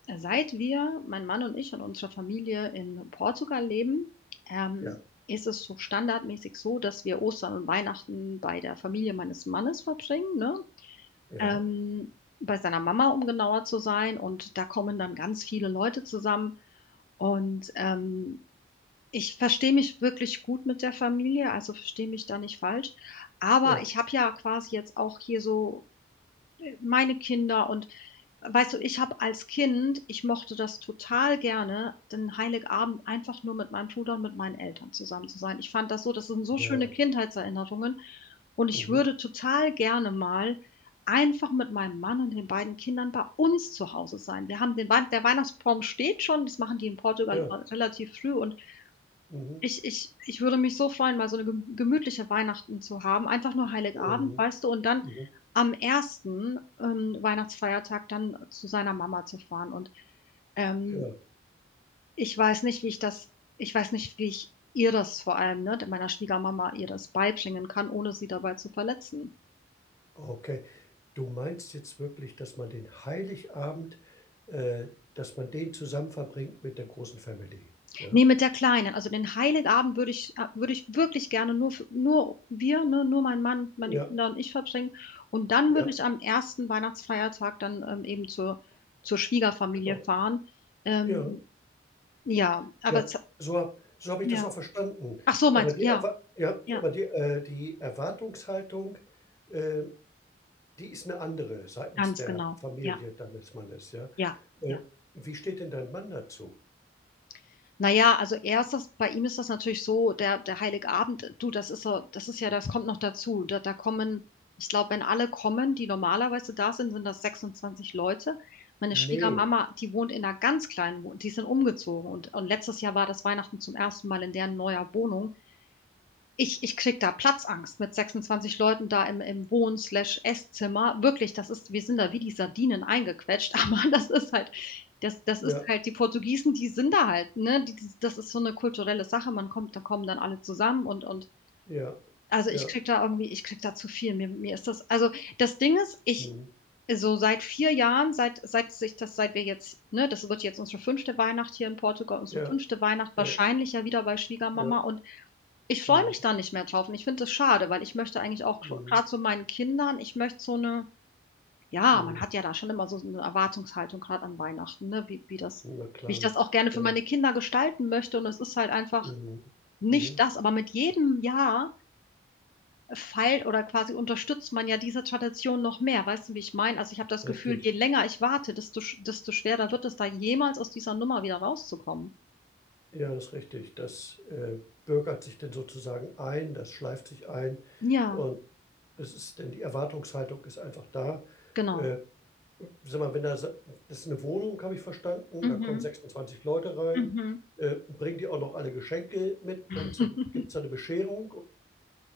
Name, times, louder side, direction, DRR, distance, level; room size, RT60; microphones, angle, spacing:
voice 1, 0.1-4.1 4.5-5.0 5.3-11.1 11.4-12.1 12.4-16.5 17.2-18.4 19.1-25.8 26.6-40.5 41.1-48.8 49.6-55.3 55.5-59.2 59.5-60.0 60.6-61.0 62.2-63.2 63.6-64.5 64.7-69.3 77.9-88.6 89.0-90.4 90.9-91.4 92.3-93.0 94.3-94.5 95.3-96.0 96.7-96.8 102.0-102.5 102.8-103.0 104.2-104.4 104.7-104.8 107.8-114.2 114.6-125.3 126.4-141.2 142.3-146.3 146.9-155.2 155.7-160.8 161.7-165.6 166.1-169.1 169.8-171.7 172.9-182.1 187.8-188.2 191.6-191.9 195.4-195.8 196.9-197.4 199.7-200.4, left 5 dB, 50° left, 11 dB, 0.3 m, -28 dB
voice 2, 11.3-11.6 23.6-23.8 36.6-36.9 38.7-39.0 47.3-47.5 49.3-49.6 53.9-54.4 55.0-55.2 60.9-61.1 70.2-70.9 71.2-74.9 75.2-77.7 78.0-78.2 83.8-84.1 85.7-85.9 89.8-90.0 91.0-91.3 92.9-93.0 93.4-93.7 94.0-99.0 99.5-99.9 100.8-104.1 104.6-104.8 105.1-106.5 118.9-119.4 135.4-135.6 141.7-142.0 142.5-142.7 146.2-146.5 152.3-152.5 153.2-153.3 154.5-154.8 155.9-156.1 158.6-159.0 161.9-162.2 165.6-166.3 166.7-166.9 169.0-169.4 169.9-170.2 177.2-177.7 182.9-184.6 184.9-188.4 189.0-192.0 192.6-197.1 197.6-200.1 200.5-201.4, left 1 dB, 15° left, 5 dB, 1.2 m, -35 dB
6.4 x 5.0 x 3.5 m, 0.34 s
head